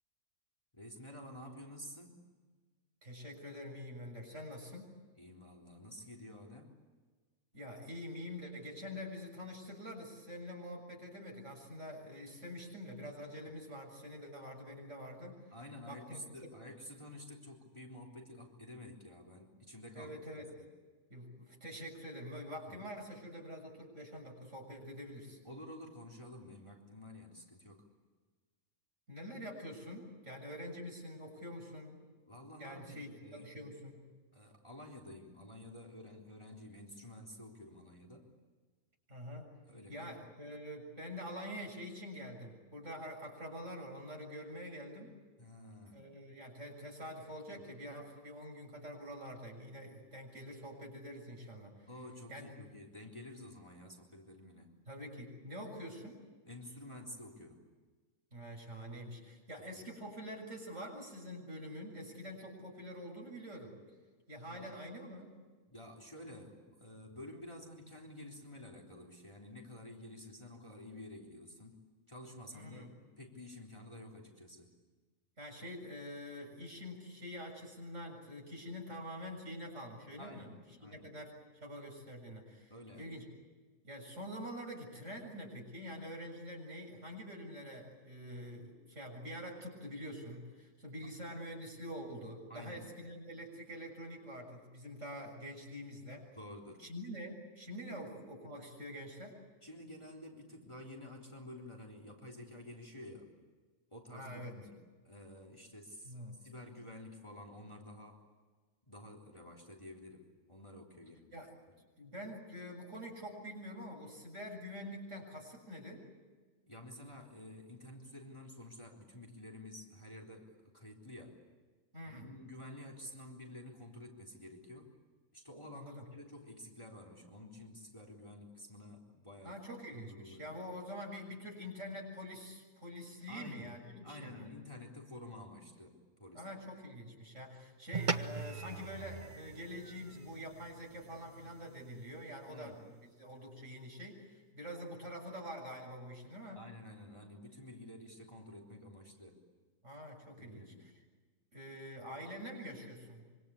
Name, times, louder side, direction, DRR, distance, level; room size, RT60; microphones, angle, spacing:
voice 1, 0.7-2.3 5.2-6.8 15.5-20.1 20.6-20.7 22.7-22.8 25.4-27.9 32.3-33.6 34.3-38.3 39.7-40.2 45.4-46.0 47.5-47.6 51.9-54.8 56.5-57.7 64.5-64.7 65.7-71.8 72.1-74.7 80.2-81.1 82.7-83.2 92.5-92.9 96.4-96.9 97.9-98.0 99.6-103.3 103.9-104.8 105.0-106.1 106.4-108.3 108.8-111.7 116.7-121.4 122.0-124.9 125.3-129.6 129.9-130.5 133.3-133.8 134.0-136.5 142.5-142.8 146.5-149.4 150.4-150.9, left 1 dB, 20° left, -1 dB, 3.7 m, -51 dB
voice 2, 3.0-4.9 7.5-15.4 15.9-16.3 19.9-20.5 21.1-25.4 29.1-32.0 32.6-34.0 39.1-39.5 39.9-45.1 45.9-51.7 52.3-52.5 54.9-56.2 58.3-63.8 64.3-65.3 72.5-73.0 75.4-80.5 80.8-83.3 83.8-96.3 96.8-99.4 104.1-104.5 106.0-106.4 111.3-111.5 112.0-116.1 121.9-122.3 125.7-126.1 129.4-134.5 136.3-146.6 149.8-150.6 151.5-153.2, equal, 50° right, 1 dB, 7.4 m, -46 dB
sound 1, 137.9-142.6, right 4 dB, 35° right, 1.0 m, -41 dB
26.0 x 25.5 x 8.4 m, 1.4 s
omnidirectional pair, 1.6 m